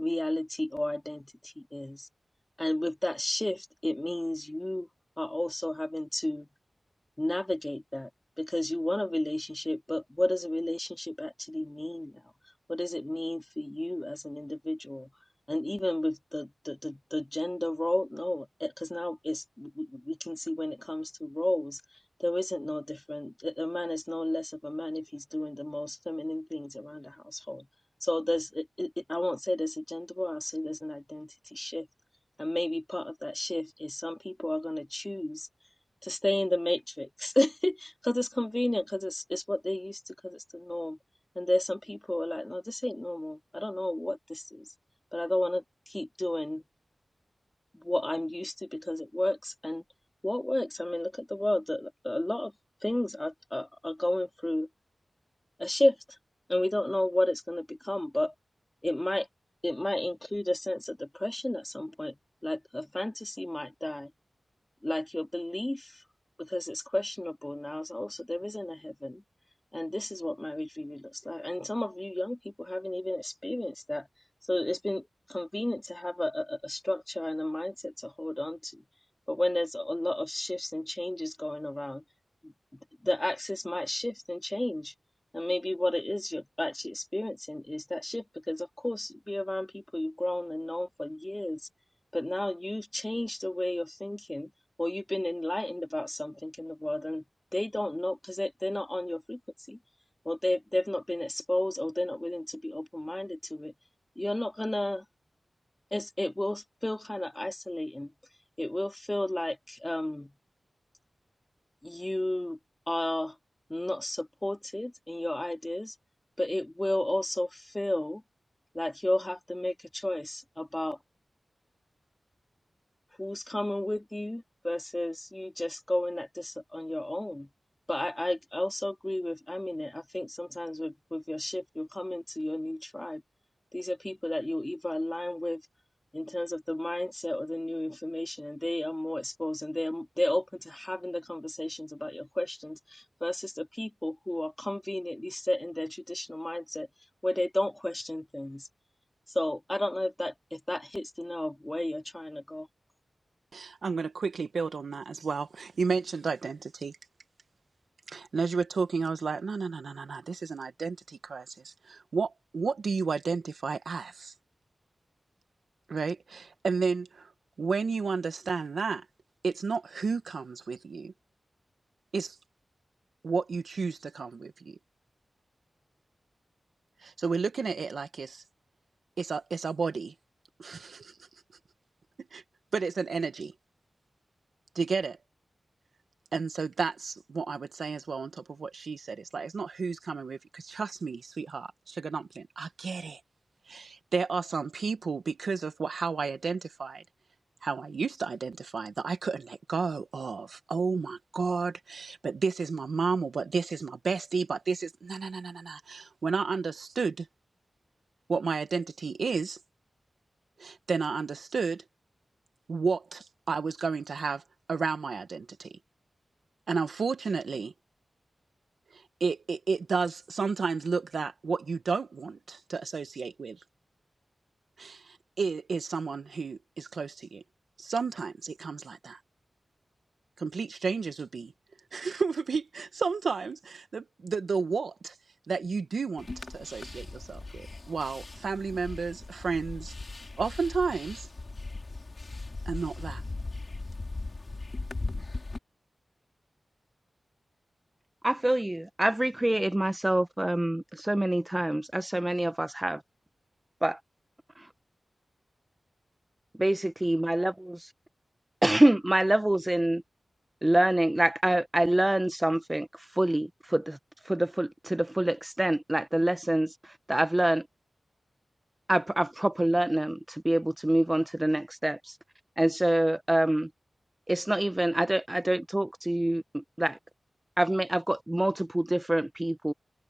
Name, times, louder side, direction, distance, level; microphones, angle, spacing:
voice 1, 0.0-2.1 2.6-4.9 5.2-6.5 7.2-8.1 8.4-12.2 12.7-15.1 15.5-21.8 22.2-27.7 28.0-31.9 32.4-35.5 36.0-41.0 41.3-44.7 45.1-46.6 47.7-49.8 50.2-52.5 52.8-54.7 55.6-55.9 56.5-58.3 58.8-59.3 59.6-64.1 64.8-66.0 66.4-69.2 69.7-74.1 74.5-78.8 79.3-82.0 82.4-84.9 85.3-91.7 92.1-94.5 94.8-97.2 97.5-99.4 99.7-99.8 100.2-103.7 104.1-105.0 105.9-108.1 108.6-110.3 111.8-112.6 112.9-113.4 113.7-115.9 116.4-118.2 118.7-121.0 123.2-127.5 127.9-133.2 133.7-135.6 136.1-146.9 147.2-148.7 149.3-152.7, left 1 dB, 20° left, 3.4 m, -32 dB
voice 2, 153.5-157.0 158.1-164.3 165.9-167.3 167.6-169.0 169.4-171.1 172.1-172.3 173.2-174.8 177.0-178.4 179.2-180.1 180.6-181.1 182.3-182.4 182.7-183.5 184.7-185.2 186.3-193.2 193.7-197.0 197.6-207.3 208.3-209.6 210.6-211.8 212.7-214.4 214.7-215.8 216.7-217.7 218.9-223.6 224.8-227.4 227.8-229.2 230.4-231.5 231.9-235.1 235.5-239.9 240.4-241.3 242.6-243.2, right 4 dB, 90° right, 1.7 m, -32 dB
sound 1, 236.2-245.6, left 3 dB, 50° left, 4.5 m, -39 dB
voice 3, 248.2-253.0 253.8-254.0 254.6-254.7 256.6-257.9 258.6-260.0 260.6-262.9 263.2-264.0 264.2-267.7 268.9-272.2 272.6-273.7 274.3-277.0 277.6-279.7, right 1 dB, 20° right, 1.1 m, -26 dB
cardioid pair, 45°, 0 cm